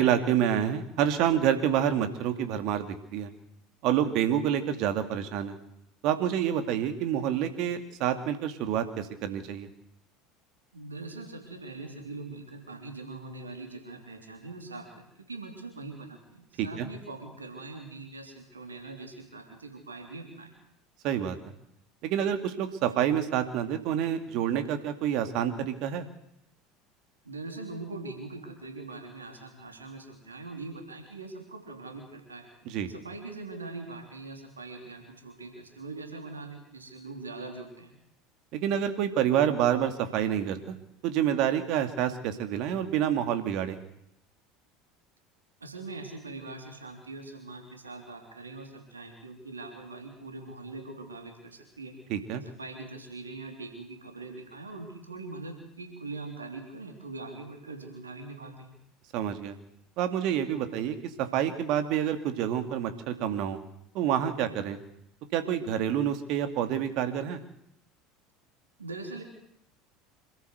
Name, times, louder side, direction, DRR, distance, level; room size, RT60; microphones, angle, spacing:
voice 1, 0.0-3.3 3.8-5.6 6.0-9.7 16.6-16.9 21.0-21.4 22.0-26.0 32.7-32.9 38.5-40.8 41.0-43.8 52.1-52.4 59.1-59.6 60.0-63.6 63.9-64.8 65.3-67.4, right 9 dB, 55° right, 9 dB, 2.4 m, -28 dB
voice 2, 10.7-20.5 27.2-32.4 32.9-37.9 45.6-51.9 52.6-58.7 68.8-69.2, right 3 dB, 90° right, 4 dB, 3.3 m, -42 dB
26.0 x 14.0 x 8.0 m, 0.78 s
figure-of-eight pair, 70°, 0 cm